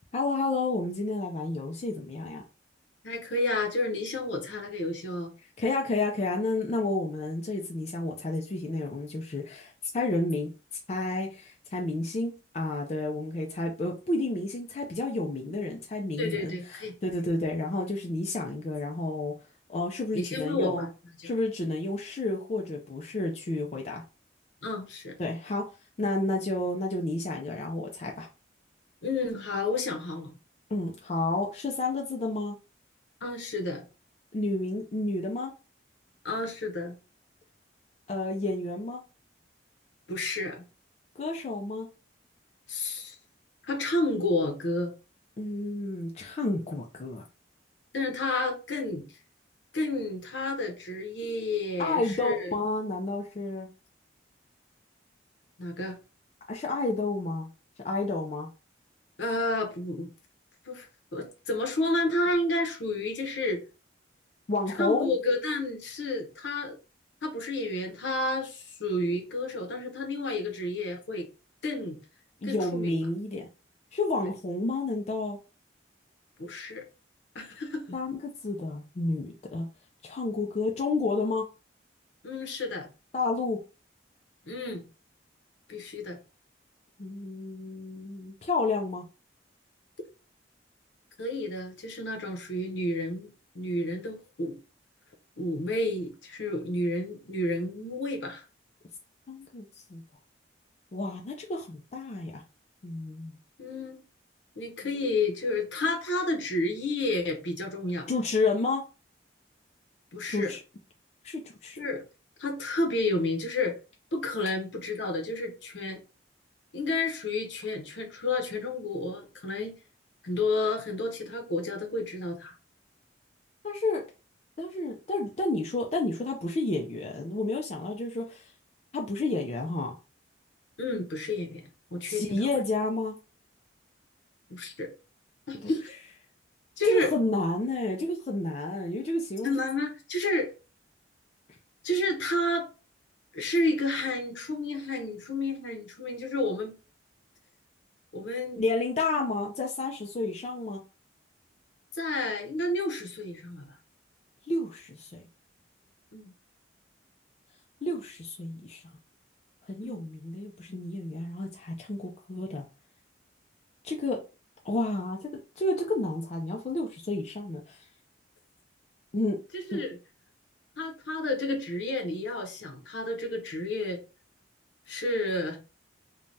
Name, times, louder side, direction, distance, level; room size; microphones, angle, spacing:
voice 1, 0.1-2.4 5.6-10.5 10.9-19.3 19.7-20.9 21.2-24.0 25.2-25.7 26.0-28.3 30.7-32.6 34.3-35.5 38.1-39.0 41.2-41.9 45.4-47.2 51.8-53.7 56.5-57.5 57.8-58.5 64.5-65.1 72.4-73.5 73.9-75.4 77.9-79.7 80.0-81.5 83.1-83.6 87.0-89.0 99.3-99.6 99.9-100.0 100.9-102.4 102.8-103.4 108.1-108.8 110.3-110.6 111.2-111.8 123.6-124.0 124.6-128.5 128.9-130.0 132.0-133.2 135.6-135.7 136.8-139.5 148.6-150.8 154.5-155.2 157.8-158.8 159.7-162.7 163.8-164.2 164.6-165.3 165.6-167.8 169.1-169.4 169.7-169.8, left 2 dB, 35° left, 0.3 m, -30 dB
voice 2, 3.0-5.3 16.2-16.9 20.1-20.9 21.2-21.3 24.6-25.1 29.0-30.3 33.2-33.8 36.2-37.0 40.1-40.6 42.7-43.2 43.7-44.9 47.9-49.1 49.7-52.5 55.6-56.0 59.2-60.1 60.7-63.6 64.8-66.8 67.2-71.3 71.6-72.0 72.4-73.0 76.4-76.8 77.3-77.9 82.2-82.9 84.5-84.8 85.7-86.2 91.2-94.6 95.4-98.4 103.6-104.0 104.6-108.1 110.1-110.5 111.8-112.0 112.4-113.8 114.1-116.0 116.7-119.7 120.2-122.6 130.8-131.6 131.9-132.5 134.5-134.9 135.5-135.9 136.8-137.1 139.4-140.5 141.8-142.7 143.3-146.7 148.1-148.6 152.0-153.7 156.1-156.2 159.8-160.0 169.5-170.0 170.8-174.0 174.9-175.6, left 2 dB, 75° left, 0.7 m, -31 dB
3.2 x 2.2 x 2.6 m
head